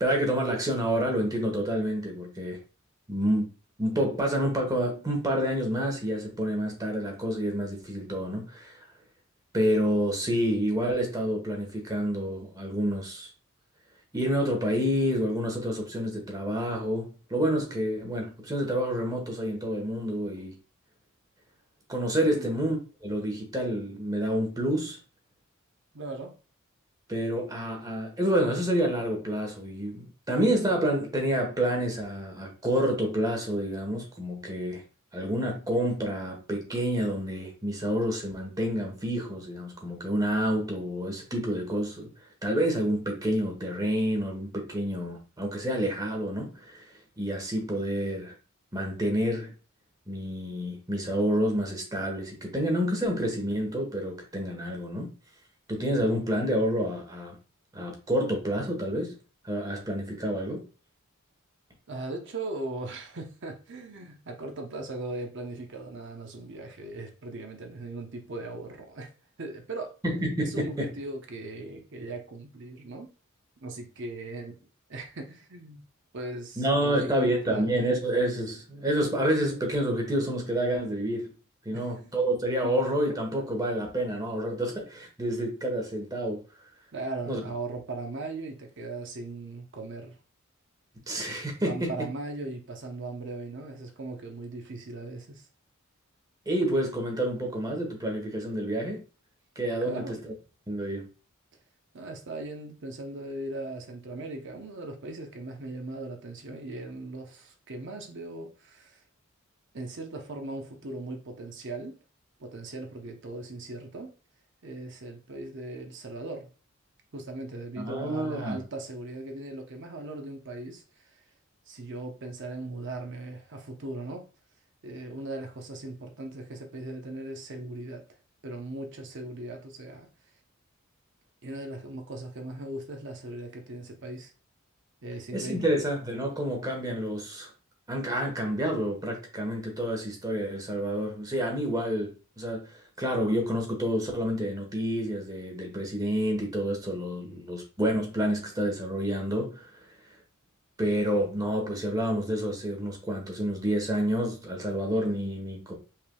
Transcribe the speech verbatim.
Pero hay que tomar la acción ahora, lo entiendo totalmente, porque mm, un po- pasan un, paco- un par de años más y ya se pone más tarde la cosa y es más difícil todo, ¿no? Pero sí, igual he estado planificando algunos, irme a otro país o algunas otras opciones de trabajo. Lo bueno es que, bueno, opciones de trabajo remotos hay en todo el mundo y conocer este mundo de lo digital me da un plus, Claro. pero a, a- es bueno, eso sería a largo plazo. Y también estaba plan- tenía planes a, a corto plazo, digamos, como que alguna compra pequeña donde mis ahorros se mantengan fijos, digamos, como que un auto o ese tipo de cosas. Tal vez algún pequeño terreno, algún pequeño, aunque sea alejado, ¿no? Y así poder mantener mi- mis ahorros más estables y que tengan, aunque sea un crecimiento, pero que tengan algo, ¿no? ¿Tú tienes algún plan de ahorro a, a- a corto plazo, tal vez? ¿Ha- ¿Has planificado algo? Ah, de hecho, a corto plazo no he planificado nada más un viaje, es prácticamente ningún tipo de ahorro. Pero es un objetivo que quería cumplir, ¿no? Así que, pues, No, está planifico bien también. con... Eso, esos, esos a veces pequeños objetivos son los que da ganas de vivir. Si no, todo sería ahorro y tampoco vale la pena, ¿no? Ahorrar entonces, desde cada centavo. No Claro, sé. ahorro para mayo y te quedas sin comer pan para Sí. mayo y pasando hambre hoy, ¿no? Eso es como que muy difícil a veces. ¿Y puedes comentar un poco más de tu planificación del viaje? ¿Qué, a dónde te Claro, estás yendo ir? no, estaba yendo- pensando en ir a Centroamérica, uno de los países que más me ha llamado la atención y en los que más veo en cierta forma un futuro muy potencial, potencial porque todo es incierto, es el país de El Salvador. Justamente debido a la Ah, alta seguridad que tiene, lo que más valor de un país, si yo pensara en mudarme a futuro, ¿no? Eh, una de las cosas importantes que ese país debe tener es seguridad, pero mucha seguridad, o sea, y una de las cosas que más me gusta es la seguridad que tiene ese país. Es es increíble. interesante, ¿no? Cómo cambian los... Han, ca- han cambiado prácticamente toda esa historia de El Salvador. Sí, a mí igual, o sea, claro, yo conozco todo solamente de noticias, de- del presidente y todo esto, lo- los buenos planes que está desarrollando, pero no, pues si hablábamos de eso hace unos cuantos, unos diez años, El Salvador ni, ni co-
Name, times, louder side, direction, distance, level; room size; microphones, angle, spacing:
voice 1, 0.0-2.6 3.1-3.5 3.8-8.8 9.5-13.3 14.1-20.6 21.9-25.0 27.1-34.8 35.1-42.1 42.4-48.4 48.7-49.5 50.1-55.1 55.7-57.4 57.7-59.2 59.4-60.6 70.0-70.9 76.6-81.3 81.6-86.4 87.3-87.4 91.1-91.9 96.5-99.0 99.5-100.3 100.7-101.1 117.8-118.6 135.3-137.5 137.9-149.7 150.8-155.7, equal, 15° right, 1.2 m, -28 dB
voice 2, 22.2-22.5 25.9-26.4 61.9-69.1 69.4-70.0 70.4-73.1 73.6-74.6 74.9-75.8 76.1-77.9 81.7-81.9 82.6-82.7 86.9-90.2 91.6-95.5 99.9-100.2 101.9-109.0 109.7-112.0 112.4-114.1 114.6-116.5 117.1-121.2 121.7-124.3 124.8-128.0 128.4-130.1 131.4-134.3 135.0-135.7 147.2-147.3, right 2 dB, 60° right, 0.8 m, -38 dB
5.6 x 3.4 x 2.3 m
head